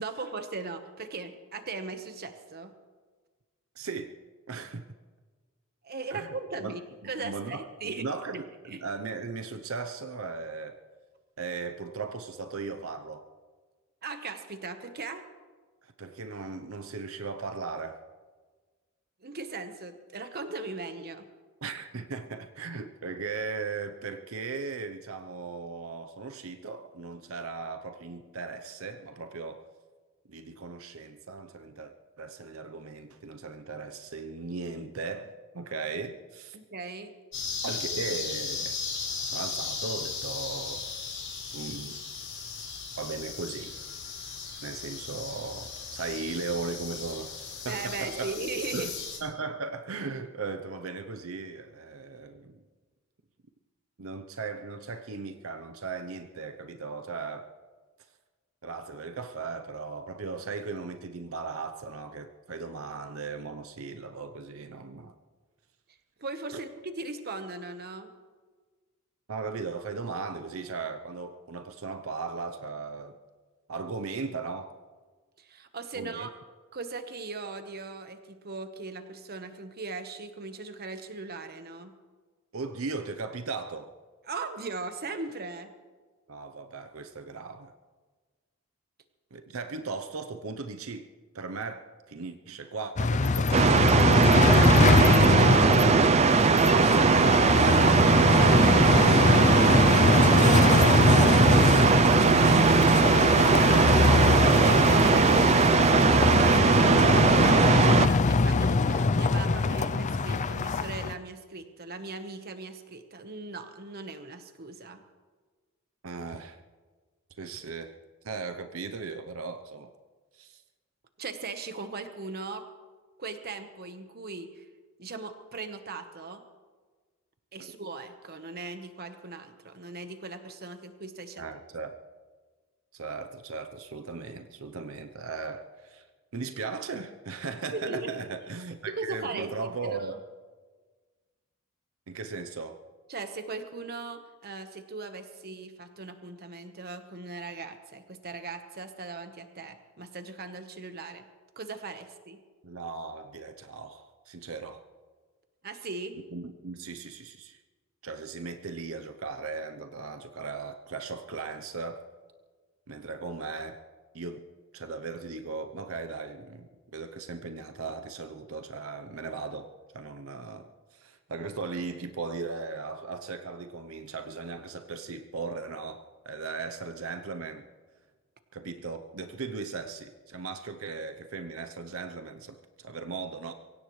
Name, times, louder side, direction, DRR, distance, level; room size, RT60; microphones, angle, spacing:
voice 1, 0.0-2.7 5.8-8.1 8.3-8.4 8.7-8.8 14.0-15.3 19.2-21.3 36.5-37.1 47.7-48.9 66.2-68.1 75.4-76.3 76.7-81.9 84.3-85.7 98.3-101.1 101.5-105.7 106.1-115.0 121.2-122.7 123.2-124.6 125.0-126.4 127.5-131.4 137.7-138.2 138.9-139.5 139.8-139.9 143.1-151.2 151.6-152.4 155.6-156.2, right 3 dB, 50° right, 8 dB, 1.2 m, -38 dB
voice 2, 3.8-4.2 4.5-4.8 6.1-6.3 6.6-6.7 7.0-10.8 11.4-13.3 15.8-18.0 21.6-29.6 30.3-36.6 37.6-38.8 39.2-40.9 41.5-42.0 43.0-43.7 44.6-47.3 47.6-48.3 48.7-48.9 49.2-52.6 54.0-57.5 58.6-65.1 66.5-66.6 69.3-73.1 73.7-74.7 75.9-76.3 82.5-83.9 86.3-87.7 89.3-91.1 91.3-94.3 94.8-97.2 116.0-116.6 117.4-117.9 118.2-119.9 120.3-120.6 131.4-131.9 132.9-136.0 136.3-140.2 142.1-142.8 152.6-154.8 156.3-157.6 158.0-162.0 162.9-163.8 164.1-164.4 164.7-169.7 169.9-177.6 178.5-183.5, right 4 dB, 85° right, 8 dB, 0.8 m, -37 dB
sound 1, 37.3-49.2, left 5 dB, 65° left, 5.6 m, -36 dB
sound 2, 93.0-111.1, left 3 dB, 35° left, 0.4 m, -23 dB
sound 3, 93.5-108.1, right 5 dB, 30° right, 0.4 m, -20 dB
23.5 x 16.5 x 3.2 m, 1.4 s
head